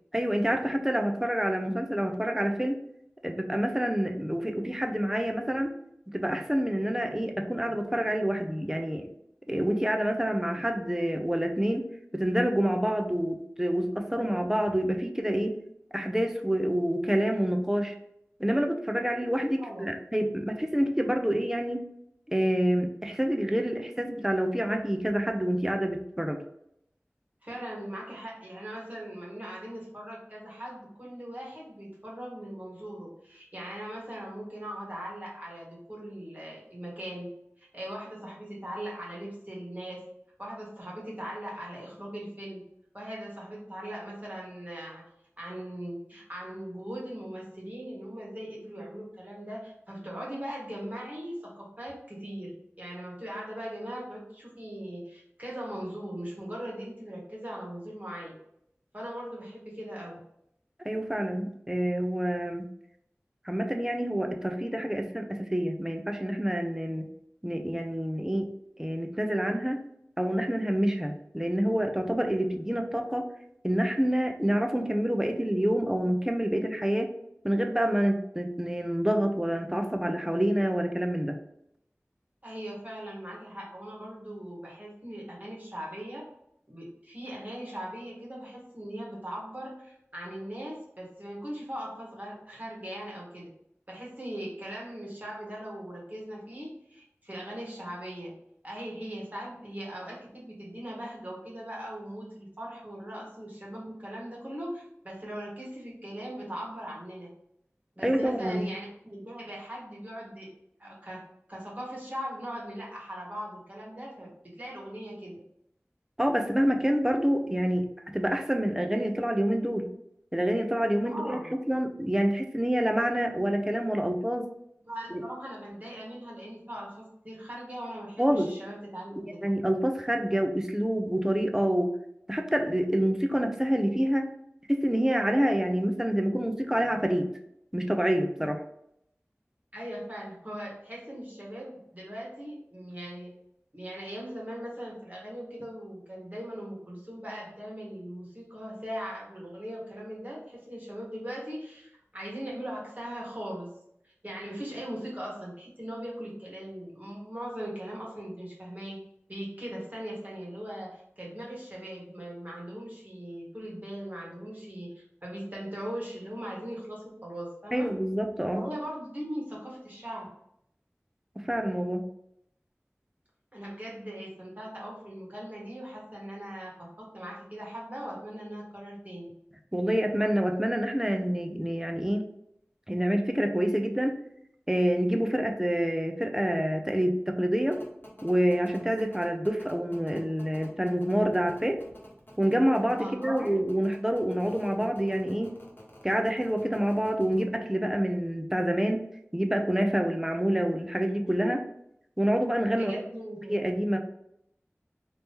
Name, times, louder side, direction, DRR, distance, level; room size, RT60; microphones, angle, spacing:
voice 1, 0.1-2.8 3.2-5.8 6.1-9.1 9.5-11.9 12.1-15.5 15.9-17.9 18.4-21.8 22.3-26.4 60.8-62.7 63.4-67.1 67.4-68.5 68.8-69.8 70.2-73.3 73.6-77.1 77.4-81.4 108.0-108.7 116.2-119.9 120.3-121.4 121.7-124.5 125.1-125.2 128.2-128.5 129.4-131.9 132.3-134.3 134.7-137.3 137.7-138.6 167.7-168.6 171.4-172.0 179.7-182.3 182.9-184.2 184.7-187.8 188.2-191.8 192.4-195.6 196.0-199.1 199.3-201.6 202.2-202.9 203.5-204.0, equal, 10° right, 4 dB, 0.5 m, -27 dB
voice 2, 27.4-37.3 37.6-40.0 40.4-42.6 42.9-45.0 45.4-58.3 58.9-60.2 82.4-86.2 86.7-93.5 93.9-98.3 98.6-107.3 108.0-108.8 109.1-110.5 110.8-111.2 111.5-115.4 121.0-121.5 124.8-129.4 139.7-143.3 143.7-153.7 154.2-159.0 159.3-167.9 168.5-170.3 173.5-176.7 177.0-179.3 193.0-193.5 202.8-203.6, equal, 30° right, -4 dB, 1.5 m, -40 dB
sound 1, 187.7-197.4, left 1 dB, 40° left, 1.2 m, -49 dB
3.0 x 2.7 x 3.5 m, 0.74 s
wide cardioid pair, 40°, 5 cm